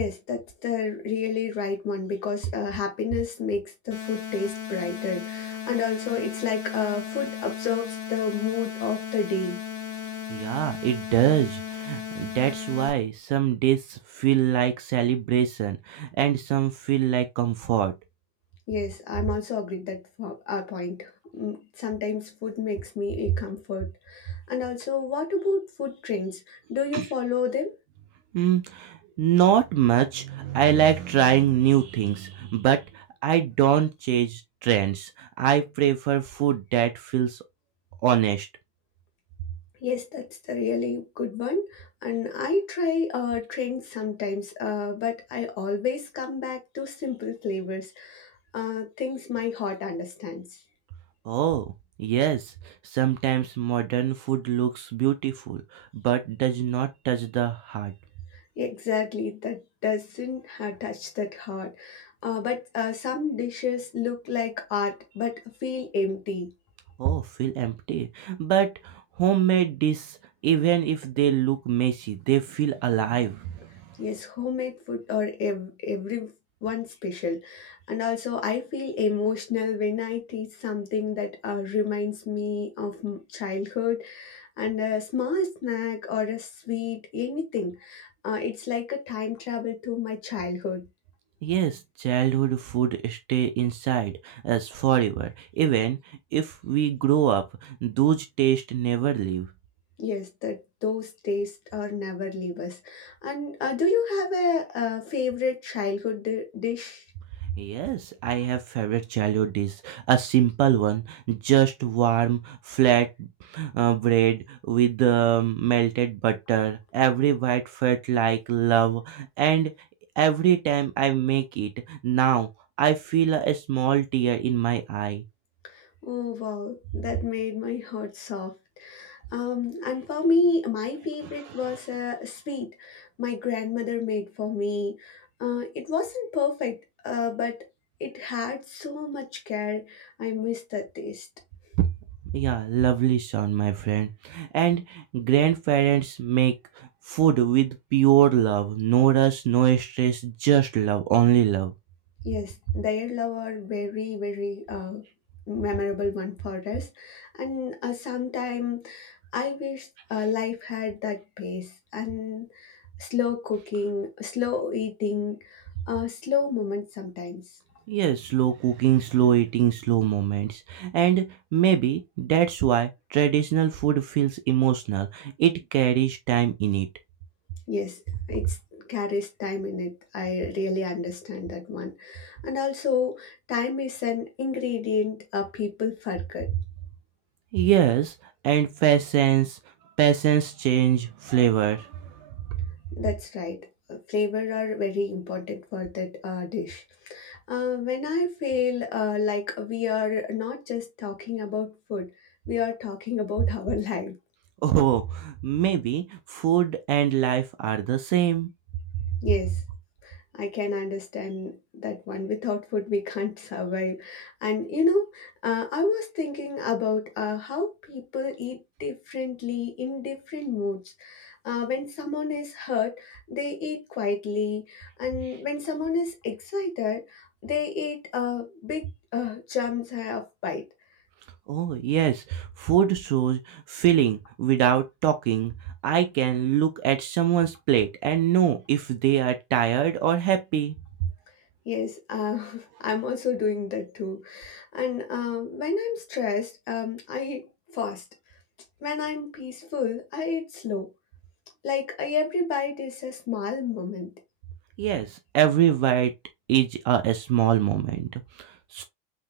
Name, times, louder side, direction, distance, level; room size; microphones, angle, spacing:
voice 1, 0.0-9.6 18.7-27.7 39.8-50.5 58.3-66.5 74.0-76.3 76.6-90.9 100.0-107.0 125.6-137.6 138.0-141.3 152.2-155.0 155.5-167.4 177.7-178.0 178.3-186.5 192.9-202.1 202.5-204.2 209.2-209.6 210.0-228.8 229.1-230.6 241.6-248.0 248.8-250.9 251.6-254.1, left 5 dB, 35° left, 1.4 m, -29 dB
sound 1, 3.9-12.9, left 9 dB, 15° left, 1.8 m, -35 dB
voice 2, 10.3-17.9 26.9-27.0 28.3-37.4 38.0-38.5 51.3-51.7 52.0-57.9 67.0-70.2 70.4-73.7 91.4-96.0 96.3-99.5 107.6-119.7 120.2-122.5 122.8-125.2 142.3-151.7 167.9-176.9 187.5-188.1 188.4-189.6 190.0-192.3 204.6-208.5 231.5-235.5 235.8-240.8 254.8-256.1 256.5-258.8, right 11 dB, 40° right, 0.5 m, -23 dB
5.3 x 3.7 x 2.2 m
supercardioid pair, 175°, 36 cm